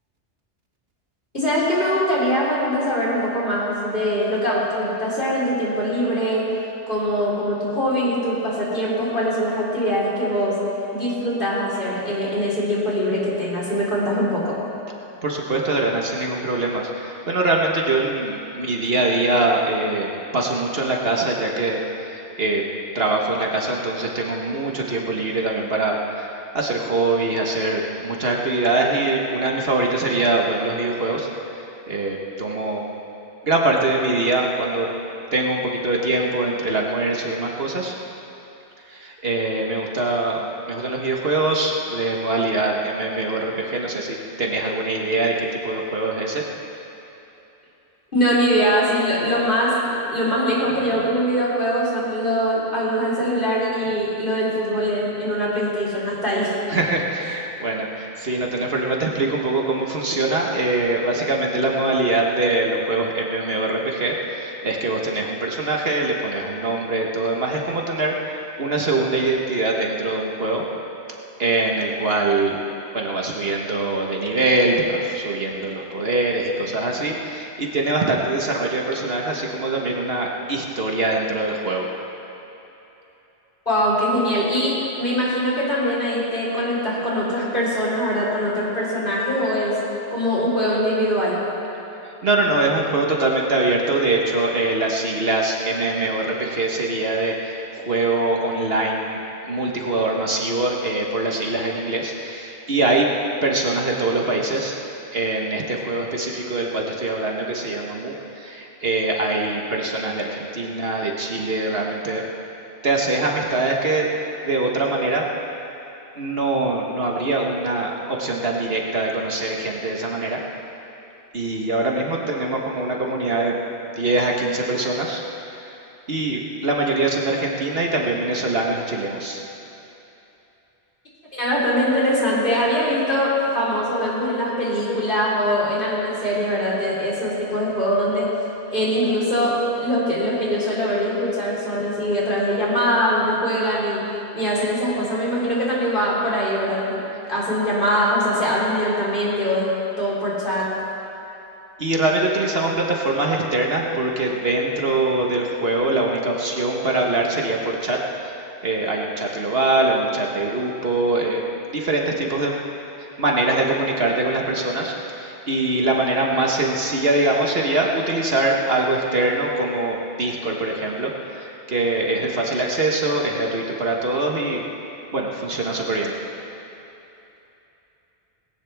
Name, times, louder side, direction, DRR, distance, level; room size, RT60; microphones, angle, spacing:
voice 1, 1.3-6.5 6.9-10.6 10.9-14.6 48.1-56.5 83.7-89.8 90.1-91.4 131.3-138.3 138.7-144.0 144.3-147.0 147.3-149.7 150.0-150.7, equal, 45° left, -7 dB, 4.2 m, -22 dB
voice 2, 15.2-22.6 22.9-31.3 31.8-32.8 33.4-34.9 35.3-38.0 38.9-46.4 56.7-70.7 71.4-72.6 72.9-81.9 92.2-99.2 99.5-103.1 103.4-104.7 105.1-112.3 112.8-114.1 114.4-115.2 116.1-120.4 121.3-123.6 123.9-125.8 126.1-129.4 151.8-162.6 163.0-174.6 175.1-176.1, right 2 dB, 60° right, -1 dB, 1.6 m, -23 dB
19.0 x 17.5 x 3.5 m, 3.0 s
omnidirectional pair, 1.2 m